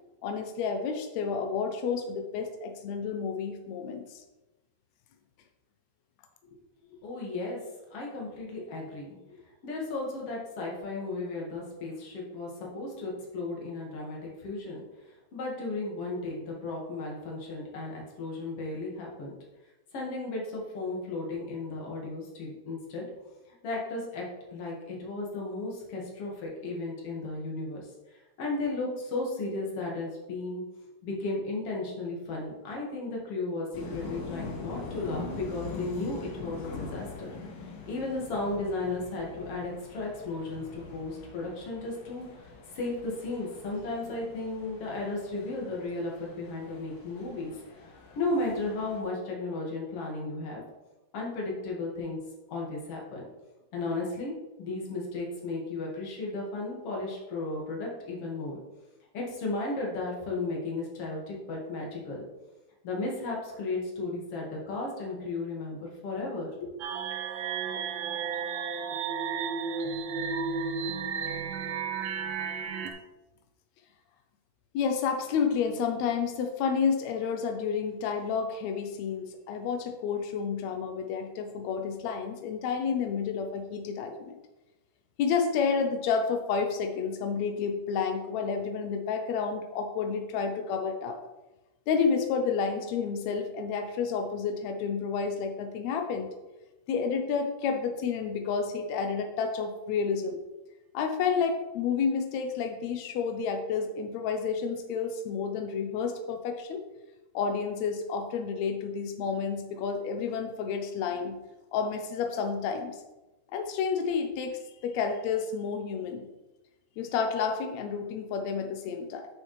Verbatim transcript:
Honestly, I wish there were award shows for the best accidental movie moments. Oh, yes, I completely agree. There's also that sci fi movie where the spaceship was supposed to explode in a dramatic fusion, but during one take, the prop malfunctioned and explosion barely happened, sending bits of foam floating in the audio st- instead. The actors act like it was the most catastrophic event in the universe, and they looked so serious that it being became intentionally funny. I think the crew was secretly trying not to laugh because they knew it was a disaster. Even the sound designers had to add extra explosions to post production just to save the scenes. Sometimes I think the errors reveal the real effort behind the making movies. No matter how much technology and planning you have, unpredictable things always happen. And honestly, these mistakes make you appreciate the fun, polished pro- product even more. It's reminder that filmmaking is chaotic but magical. The mishaps create stories that the cast and crew remember forever. Yes, absolutely. And sometimes the funniest errors are during dialogue heavy scenes. I watch a courtroom drama where the actor forgot his lines entirely in the middle of a heated argument. He just stared at the judge for five seconds, completely blank, while everyone in the background awkwardly tried to cover it up. Then he whispered the lines to himself, and the actress opposite had to improvise like nothing happened. The editor kept that scene in because it added a touch of realism. I felt like movie mistakes like these show the actors' improvisation skills more than rehearsed perfection. Audiences often relate to these moments because everyone forgets line or messes up sometimes. And strangely, it takes the characters more human. You start laughing and rooting for them at the same time.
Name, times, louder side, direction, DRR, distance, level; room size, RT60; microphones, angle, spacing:
voice 1, 0.2-4.2 74.7-84.4 85.2-91.2 91.9-96.3 96.9-100.4 100.9-106.8 107.3-111.4 111.7-113.0 113.5-116.3 117.0-119.3, left 6 dB, 90° left, 5 dB, 1.5 m, -30 dB
voice 2, 7.0-7.6 7.9-9.4 9.6-14.8 15.3-19.3 19.9-23.1 23.6-24.2 24.5-27.8 28.1-30.6 31.0-37.3 37.9-47.6 48.2-50.6 51.1-52.2 52.5-53.2 53.7-54.3 54.6-58.6 59.1-62.2 62.8-66.7, left 2 dB, 50° left, -2 dB, 2.3 m, -34 dB
sound 1, 33.7-49.0, left 4 dB, 75° left, 1.4 m, -43 dB
sound 2, 66.8-72.9, right 6 dB, 80° right, 2.3 m, -33 dB
8.7 x 6.5 x 3.2 m, 1.1 s
omnidirectional pair, 4.0 m